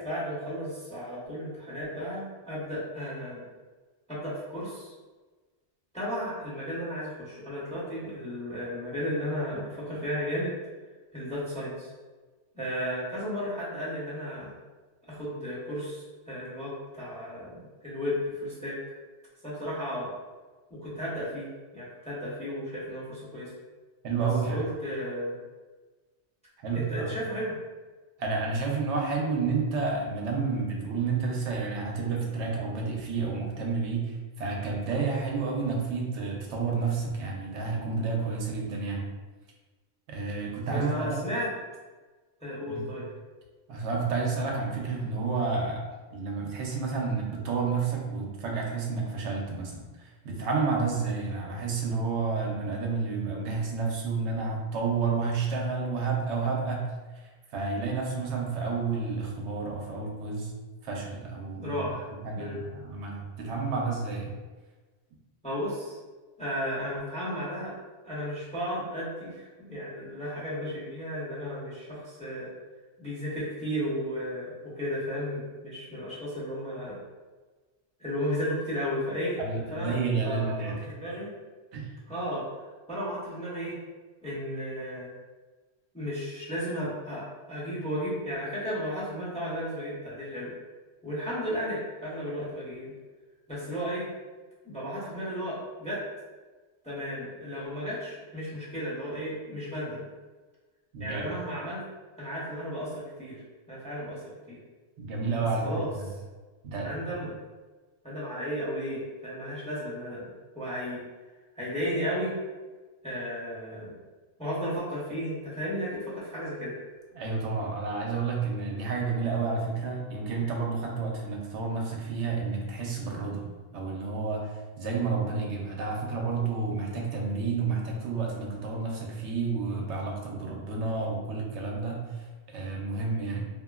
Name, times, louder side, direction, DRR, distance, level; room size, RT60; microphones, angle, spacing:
voice 1, 0.0-3.4 4.1-4.9 5.9-10.5 11.1-11.9 12.5-14.5 15.1-18.8 19.4-20.1 20.7-23.5 24.5-25.3 26.9-27.5 40.7-41.5 42.4-43.1 61.6-62.6 65.4-66.0 66.4-67.7 68.0-72.5 73.0-77.0 78.0-79.4 79.7-80.0 80.2-81.3 82.1-82.4 82.9-83.8 84.2-85.1 85.9-90.5 91.0-92.9 93.5-94.1 94.6-96.0 96.8-100.0 101.0-101.8 102.2-103.4 103.7-104.6 105.6-105.9 106.8-107.3 108.0-110.3 110.5-111.0 111.6-112.3 113.0-113.9 114.4-116.8, equal, 5° left, -8 dB, 0.7 m, -34 dB
voice 2, 24.0-24.6 26.6-27.1 28.2-39.1 40.1-41.2 42.7-42.8 43.7-45.8 46.1-60.5 60.8-61.8 62.2-64.3 79.4-80.9 81.7-81.9 100.9-101.2 105.0-105.8 106.6-106.9 117.1-123.5 123.7-133.5, right 4 dB, 80° right, -1 dB, 0.9 m, -30 dB
2.8 x 2.4 x 2.3 m, 1.3 s
omnidirectional pair, 1.1 m